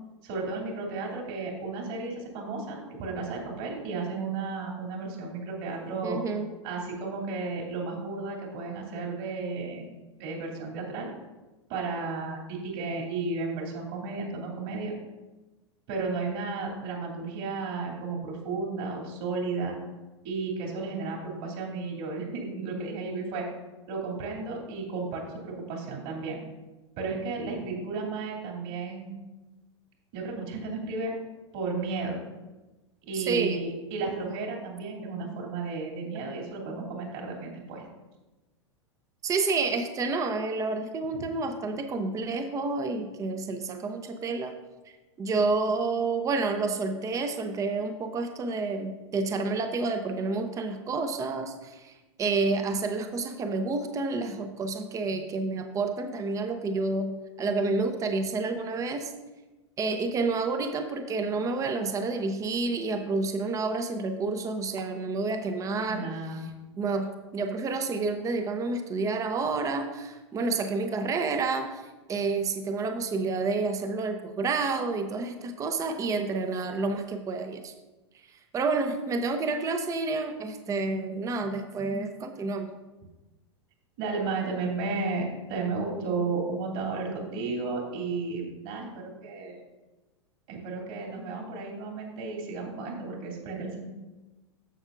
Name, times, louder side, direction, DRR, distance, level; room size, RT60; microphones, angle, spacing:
voice 1, 0.2-6.2 6.6-9.9 10.2-11.1 11.7-14.9 15.9-19.8 20.2-23.5 23.9-26.4 27.0-29.2 30.1-31.1 31.5-32.2 33.0-37.8 41.1-41.2 65.9-66.4 84.0-89.6 90.5-93.9, right 4 dB, 50° right, -1 dB, 2.9 m, -33 dB
voice 2, 6.0-6.5 33.1-33.6 39.2-44.6 45.2-57.1 57.4-59.1 59.8-66.1 66.8-77.7 78.3-82.7, right 3 dB, 20° right, 7 dB, 0.8 m, -29 dB
14.0 x 6.2 x 2.6 m, 1.1 s
figure-of-eight pair, 100°, 16 cm